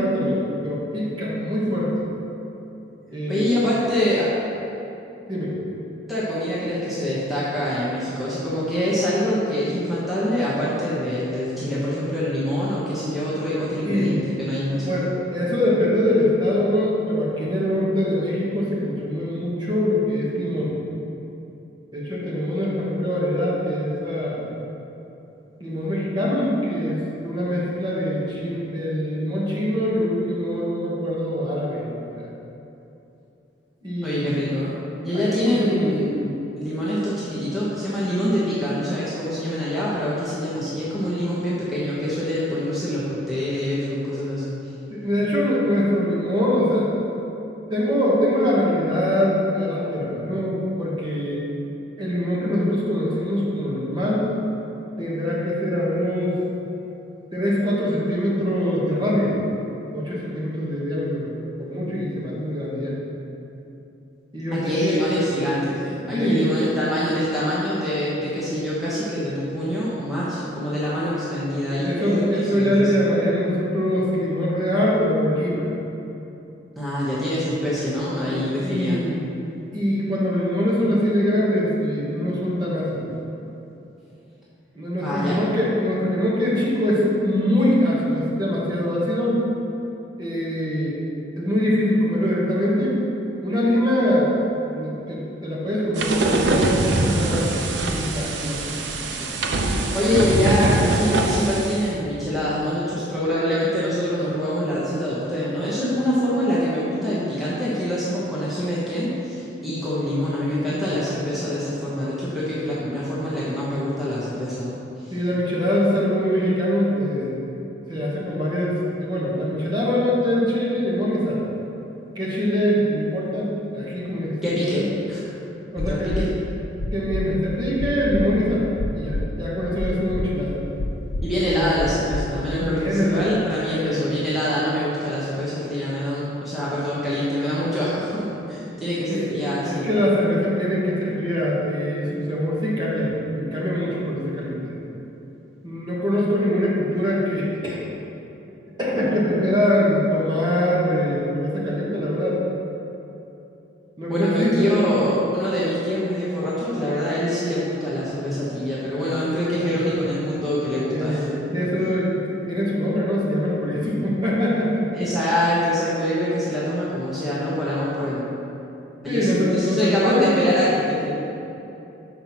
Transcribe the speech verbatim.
pero, pero pica muy fuerte. Oye, y Eh, aparte, Dime. otra comida crees que se destaca en México, así como que es algo que es infaltable, aparte de, del chile, por ejemplo, el limón o qué sé yo, otro, otro ingrediente que no hayas mencionado. Bueno, eso depende del estado, ¿no? Pero aquí en el norte de México se consume mucho lo que es limón. De hecho, tenemos nuestra propia variedad que es ah, limón mexicano, que es una mezcla de chin- del limón chino y un limón, no me acuerdo, árabe. O sea, Oye, qué y rico. Y allá aquí consumimos, tienen limones estos chiquititos que se llaman limón de pica, no sabes cómo se llaman allá, pero aquí se llama así. Es como un limón bien pequeño que suele ponerse en los cócteles o cosas así. de hecho, nu- nuestro limón, o sea, tengo, tengo la realidad eh, lateral, ¿no? Porque el limón que nosotros conocemos como normal tendrá que ser a unos tres cuatro centímetros de radio, ocho centímetros de diámetro, por mucho, y se me hace muy grande ya. Y yo Aquí sé hay que, limones gigantes, ¿eh? Aquí hay sí, limones tamaño del tamaño de, de qué sé yo, casi que de tu puño o más, como de la mano extendida. Hay, hay eso, limones eso ya le gigantes. llamaríamos nosotros limón real o libra. Ah, ya tiene su especie, ¿no? Ahí definida. Y, y cuando los limones son así de grandes, eh, no son tan ácidos. Nu- Nuestro Vaya. limón que, nuestro limón que es chico es muy ácido, es demasiado ácido. eh, es muy difícil comerlo directamente. Una lima mm, te, te la puedes comer perfectamente con un pedazo sin lastimoso. Oye, ya en México igual tienen micheladas, ¿no? De hecho, probablemente nosotros nos robamos la receta de ustedes, ¿no? Eso es una forma en la que me gusta el picante. Aquí lo hacemos con ají merquén y con limón. A mí me encanta la cerveza de esa forma. De hecho, creo que es la, la forma en la que más me gusta la cerveza, ¿no? Sí, la michelada es algo muy mexicano. Eh, se hace con varias. Eh, bueno, la michelada realmente es chile, limón y sal. ¿Qué chile no importa? Ají, como dijiste Que pique. ahorita. O sea, Mientras que, pique. que, que mientras te pique, limón y sal. Y ya, ya con eso ya es una michelada. Y bien helada la cerveza. A mí en lo Bien principal, helada. para mí es eso, bien helada. No me gusta la cerveza fría, me da, o sea, perdón, caliente, me da mucho asco. Tiene que ser Sí, fría, es que así. la cerveza tiene que ser fría. Eh, su sabor sí cambia. eh, Cambia mucho cuando está caliente. No conozco ninguna cultura que, que prefieran tomar eh, cerveza caliente, la verdad. No Bueno, mi tío, coincido. uno de mis tíos medio borrachos, la verdad a él sí le gusta la cerveza tibia, pero bueno, creo que es el único en el mundo que le gusta. Eh, eso tiene su nombre, ¿no? Se llama alcoholismo. Exacto, exacto, yo creo que se la toma como sea, ¿no? Por amor por el. Yo Sí, no, sí, pero, sí o soy sea, capaz de tiene, esperar a que esté fría.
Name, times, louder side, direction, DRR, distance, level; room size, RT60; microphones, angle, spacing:
voice 1, 0.0-2.0 3.1-3.5 5.3-5.6 13.8-14.2 14.8-20.7 21.9-24.5 25.6-32.3 33.8-34.3 35.1-35.9 40.6-40.7 44.9-46.9 47.7-51.4 52.0-54.4 55.0-56.4 57.3-59.4 59.9-61.3 61.6-63.0 64.3-65.1 66.1-66.7 70.9-71.1 71.8-75.7 78.2-79.2 79.7-83.1 84.7-89.5 90.2-91.0 91.4-93.0 93.4-94.3 94.7-97.5 97.8-99.4 115.1-117.4 117.9-121.4 122.1-124.8 125.7-126.3 126.9-128.6 128.9-130.6 131.3-131.7 132.6-133.3 133.6-134.2 139.1-139.3 139.6-144.7 145.6-147.8 148.8-152.4 154.0-155.0 159.6-159.8 160.9-164.9 169.0-170.5, equal, 25° right, -6 dB, 1.4 m, -23 dB
voice 2, 3.3-4.3 6.1-15.1 34.0-34.7 35.0-36.3 36.6-44.5 64.5-72.7 76.8-79.0 85.0-85.4 99.9-115.1 124.4-125.2 125.8-126.3 131.2-139.9 154.1-161.3 161.8-161.9 164.9-168.2 169.0-171.1, equal, ahead, -10 dB, 1.0 m, -25 dB
sound 1, 96.0-101.9, right 2 dB, 70° right, 0.6 m, -23 dB
sound 2, 125.8-126.2 126.8-127.2 127.8-128.2 128.8-129.2 129.8-130.2 130.8-131.2 131.8-132.2 132.8-132.9, left 2 dB, 90° left, 0.5 m, -26 dB
5.7 x 4.4 x 6.0 m, 2.8 s
head